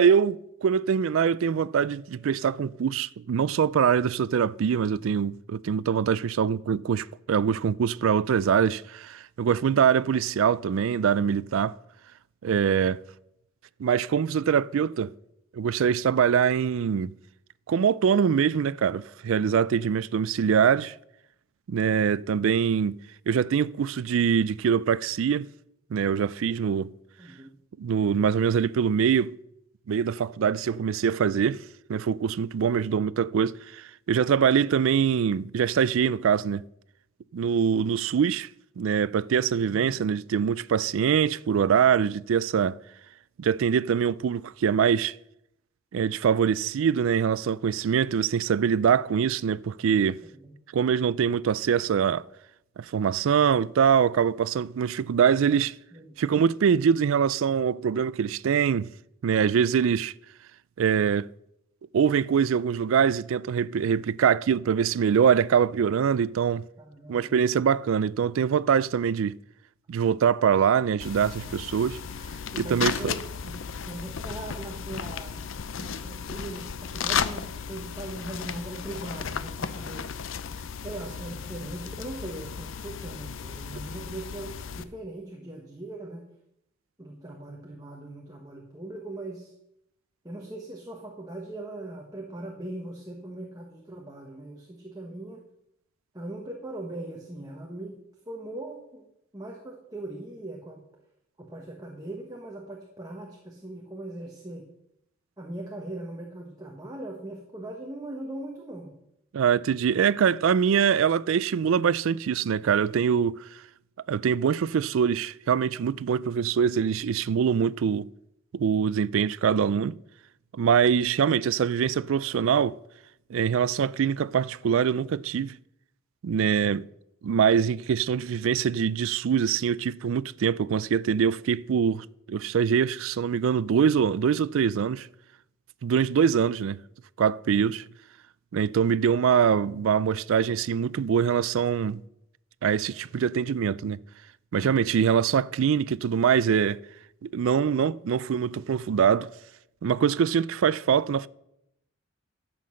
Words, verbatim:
Eu, quando eu terminar, eu tenho vontade de prestar concurso, não só para a área da fisioterapia, mas eu tenho, eu tenho muita vontade de prestar algum concurso, alguns concursos para outras áreas. Eu gosto muito da área policial também, da área militar. É, mas como fisioterapeuta, eu gostaria de trabalhar em como autônomo mesmo, né, cara? Realizar atendimentos domiciliares, né? Também eu já tenho curso de, de quiropraxia, né? Eu já fiz no, no mais ou menos ali pelo meio, meio da faculdade, se eu comecei a fazer, né? Foi um curso muito bom, me ajudou muita coisa. Eu já trabalhei também, já estagiei no caso, né? No, no SUS, né? Para ter essa vivência, né? De ter muitos pacientes por horário, de ter essa, de atender também um público que é mais é, desfavorecido, né? Em relação ao conhecimento, e você tem que saber lidar com isso, né? Porque como eles não têm muito acesso à, à informação e tal, acaba passando por umas dificuldades, eles ficam muito perdidos em relação ao problema que eles têm, né? Às vezes eles é, ouvem coisas em alguns lugares e tentam rep- replicar aquilo para ver se melhora e acaba piorando, então uma experiência bacana. Então eu tenho vontade também de, de voltar para lá, né? Ajudar essas pessoas e também... Diferente o dia a dia, né, do trabalho privado no trabalho público, mas eu não sei se a sua faculdade ela prepara bem você para o mercado de trabalho, né? Eu senti que a minha, ela não preparou bem, assim, ela me formou mais com a teoria, com a, com a parte acadêmica, mas a parte prática, assim, de como exercer a minha carreira no mercado de trabalho, a minha faculdade não ajudou muito, não. Ah, entendi. É, cara, a minha, ela até estimula bastante isso, né, cara? Eu tenho, eu tenho bons professores, realmente muito bons professores, eles estimulam muito o, o desempenho de cada aluno, mas realmente essa vivência profissional, eh, em relação à clínica particular, eu nunca tive, né? Mas em questão de vivência de, de SUS, assim, eu tive por muito tempo, eu consegui atender, eu fiquei por, eu estagiei, acho que, se eu não me engano, dois ou, dois ou três anos, durante dois anos, né? Quatro períodos, né? Então me deu uma, uma amostragem assim, muito boa em relação a esse tipo de atendimento, né? Mas realmente, em relação à clínica e tudo mais, é, não, não, não fui muito aprofundado. Uma coisa que eu sinto que faz falta na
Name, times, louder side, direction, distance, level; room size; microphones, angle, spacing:
voice 1, 0.0-11.8 12.4-13.0 13.8-15.1 15.5-17.1 17.7-20.9 21.7-23.0 23.3-25.5 25.9-26.9 27.8-29.4 29.9-31.6 31.9-36.6 37.3-38.5 38.8-42.8 43.4-45.1 45.9-50.2 50.7-52.2 52.8-55.7 56.2-58.9 59.2-60.1 60.8-61.3 61.9-66.6 67.1-69.3 69.9-72.0 72.6-73.1 109.3-113.4 114.1-118.1 118.5-120.0 120.5-122.8 123.3-125.5 126.2-126.9 127.2-135.1 135.8-136.8 137.2-137.8 138.5-142.0 142.6-144.0 144.5-146.8 147.2-149.3 149.8-151.3, right 7 dB, 70° right, 0.3 m, -23 dB
voice 2, 27.2-27.5 50.2-50.6 55.9-56.1 66.8-67.3 72.5-73.6 73.8-80.1 80.8-86.2 87.0-89.5 90.2-95.4 96.1-98.0 98.3-99.0 99.3-100.8 101.4-104.7 105.4-108.9, right 1 dB, 15° right, 1.1 m, -40 dB
getting a pen out of bag, 71.0-84.8, left 7 dB, 65° left, 0.5 m, -34 dB
11.5 x 7.6 x 6.3 m
head